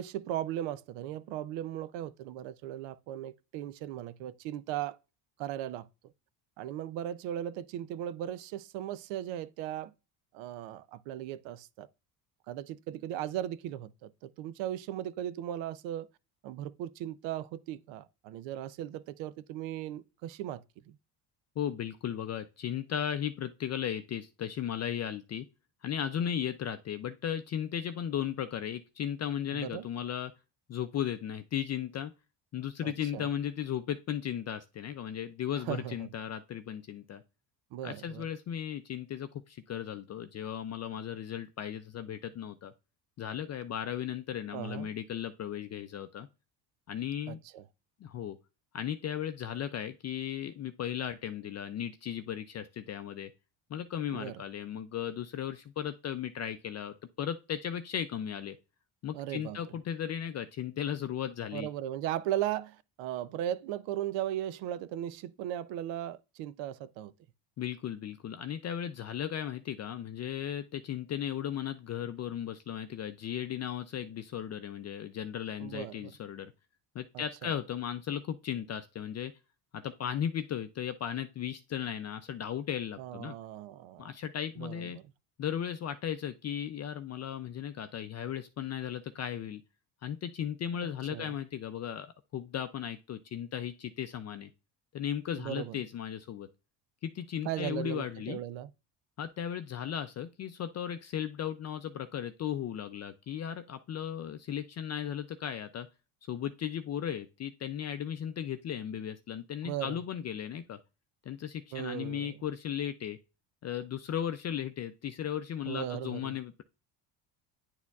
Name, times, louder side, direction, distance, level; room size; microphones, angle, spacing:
voice 1, 0.0-5.0 5.4-5.9 6.6-9.9 10.3-11.9 12.5-16.1 16.4-20.6 29.5-29.8 32.8-33.2 35.7-36.1 37.7-38.3 44.5-44.9 47.3-47.6 54.1-54.3 59.1-59.6 61.5-67.1 75.6-76.1 77.1-77.5 83.0-84.1 84.6-85.0 91.1-91.3 95.4-95.7 97.4-98.7 109.6-110.0 111.7-112.3 115.7-116.3, right 12 dB, 85° right, 0.6 m, -37 dB
voice 2, 21.6-25.5 25.8-30.3 30.7-32.1 32.5-37.2 37.8-42.7 43.2-46.3 46.9-47.4 48.0-48.4 48.7-53.3 53.7-58.6 59.0-61.7 67.6-76.5 76.9-79.3 79.7-83.4 84.0-85.0 85.4-89.6 90.0-94.5 94.9-96.5 97.0-98.4 99.2-105.9 106.3-110.8 111.3-113.2 113.6-116.6, left 9 dB, 40° left, 0.4 m, -36 dB
9.7 x 4.3 x 2.3 m
cardioid pair, 100°, 43 cm